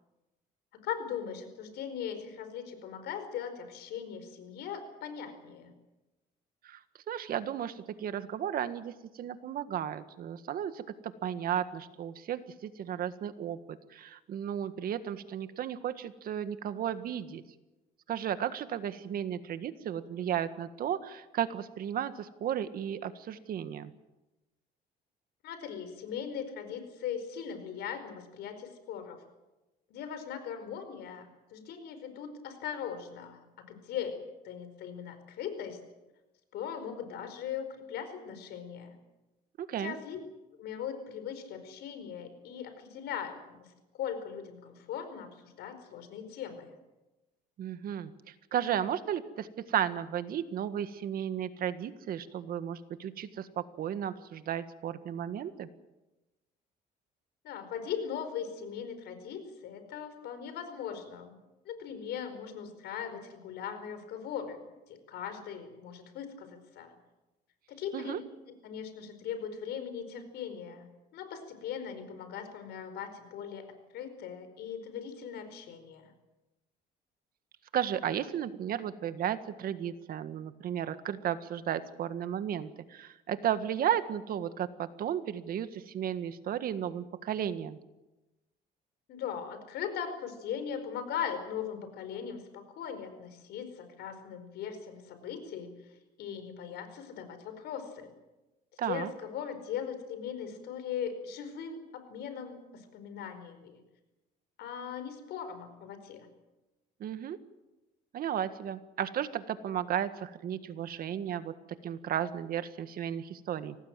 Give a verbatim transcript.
А как думаешь, обсуждение этих различий помогает сделать общение в семье понятнее? Ты знаешь, я думаю, что такие разговоры, они действительно помогают. Э, Становится как-то понятно, что у всех действительно разный опыт. Ну, и при этом, что никто не хочет э, никого обидеть. Скажи, а как же тогда семейные традиции вот влияют на то, как воспринимаются споры и обсуждения? Смотри, семейные традиции сильно влияют на восприятие споров. Где важна гармония, обсуждения ведут осторожно, а где ценится именно открытость, споры могут даже укреплять отношения. Эти Окей. различия формируют привычки общения и определяют, насколько людям комфортно обсуждать сложные темы. Мгм. Скажи, а можно ли как-то специально вводить новые семейные традиции, чтобы, может быть, учиться спокойно обсуждать спорные моменты? Да, вводить новые семейные традиции– это вполне возможно. Например, можно устраивать регулярные разговоры, где каждый может высказаться. Такие перемены, конечно же, требуют времени и терпения, но постепенно они помогают формировать более открытое и доверительное общение. Скажи, а если, например, вот появляется традиция, ну, например, открыто обсуждать спорные моменты, это влияет на то, вот как потом передаются семейные истории новым поколениям? Да, открытое обсуждение помогает новым поколениям спокойнее относиться к разным версиям событий и не бояться задавать вопросы. Такие Так. разговоры делают семейные истории живым обменом воспоминаниями, а не спором о правоте. Мгм. Поняла тебя. А что же тогда помогает сохранить уважение вот таким к разным версиям семейных историй?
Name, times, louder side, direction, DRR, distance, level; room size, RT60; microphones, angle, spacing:
voice 1, 0.8-5.7 25.4-29.2 29.9-31.3 31.5-35.8 36.5-38.9 39.7-40.2 40.6-46.7 57.4-61.4 61.6-64.6 64.9-66.9 67.7-68.2 68.5-70.8 71.1-73.7 73.9-76.1 89.1-98.1 98.8-103.8 104.6-106.3, left 8 dB, 75° left, 9 dB, 4.8 m, -39 dB
voice 2, 7.1-17.4 18.1-23.9 39.6-40.0 47.6-48.1 48.5-55.7 67.9-68.2 77.7-87.8 98.8-99.1 107.0-107.4 108.1-111.5 111.8-113.7, right 10 dB, 60° right, 11 dB, 1.6 m, -34 dB
25.0 x 18.5 x 7.5 m, 1.0 s
cardioid pair, 110°, 17 cm